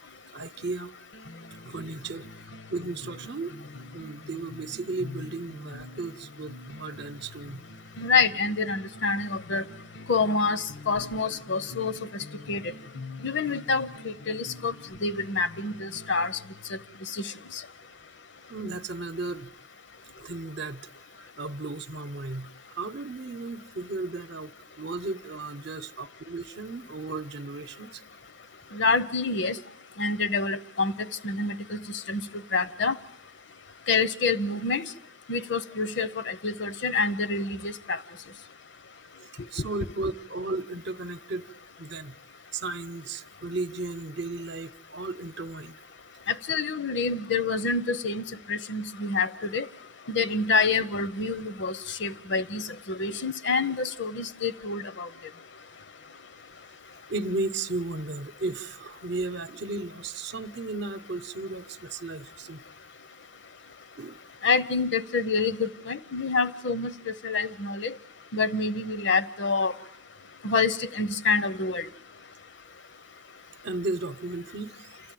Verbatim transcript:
IKEA furniture with instruction. mm, They were basically building miracles with mud and stone. Right, and their understanding of the cosmos, cosmos was so sophisticated. Even without te- telescopes, they were mapping the stars with such precision. Mm, That's another thing that uh, blows my mind. How did they even figure that out? Was it uh, just observation over generations? Largely, yes, and they developed complex mathematical systems to track the celestial movements, which was crucial for agriculture and the religious practices. So it was all interconnected then. Science, religion, daily life, all intertwined. Absolutely, there wasn't the same separations we have today. Their entire worldview was shaped by these observations and the stories they told about them. It makes you wonder if we have actually lost something in our pursuit of specialization. I think that's a really good point. We have so much specialized knowledge, but maybe we lack the holistic understand of the world. And this documentary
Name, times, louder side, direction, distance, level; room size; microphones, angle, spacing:
voice 1, 0.3-0.9 1.7-2.3 2.7-3.5 3.9-7.6 18.5-19.5 20.2-20.9 21.4-28.0 39.5-41.5 41.8-42.2 42.5-45.7 57.1-62.6 64.0-64.2 73.6-74.9, right 3 dB, 60° right, 0.8 m, -35 dB
sound 1, 1.1-17.1, left 2 dB, 85° left, 1.3 m, -45 dB
voice 2, 8.0-9.6 10.1-11.9 12.5-12.6 13.2-14.7 15.0-16.3 28.7-29.5 30.0-30.9 31.2-31.8 32.1-32.2 32.5-32.9 33.9-34.8 35.3-38.0 46.5-48.2 48.5-49.6 50.1-55.1 64.4-66.9 67.2-67.9 68.3-69.7 70.4-71.9, left 4 dB, 60° left, 0.8 m, -27 dB
28.5 x 13.5 x 9.2 m
head